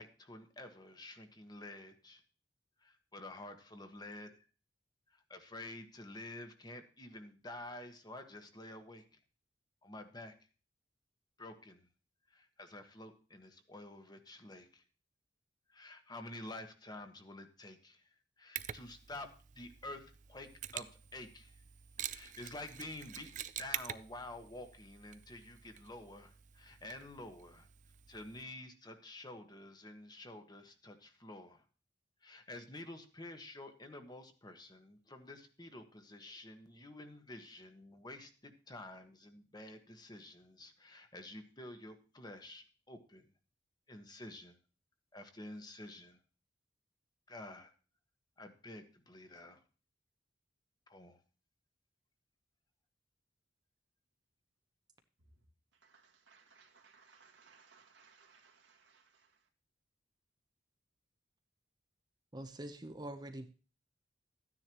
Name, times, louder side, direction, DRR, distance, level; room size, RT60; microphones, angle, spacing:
voice 1, 0.0-2.2 2.8-4.4 5.1-9.2 9.8-10.3 11.4-11.9 12.3-14.8 15.7-18.1 18.4-19.3 19.5-20.9 21.1-21.6 22.1-23.3 23.6-27.7 28.1-31.6 32.2-43.3 43.9-44.6 45.1-46.2 47.3-47.7 48.4-49.6 50.9-51.2, left 2 dB, 25° left, 7 dB, 1.4 m, -50 dB
Mechanisms, 18.6-28.4, right 10 dB, 45° right, 0.5 m, -47 dB
voice 2, 55.8-59.4, right 5 dB, 80° right, 1 dB, 2.0 m, -64 dB
voice 3, 62.3-63.5, right 1 dB, 25° right, 7 dB, 0.8 m, -44 dB
14.0 x 9.8 x 3.0 m, 0.36 s
head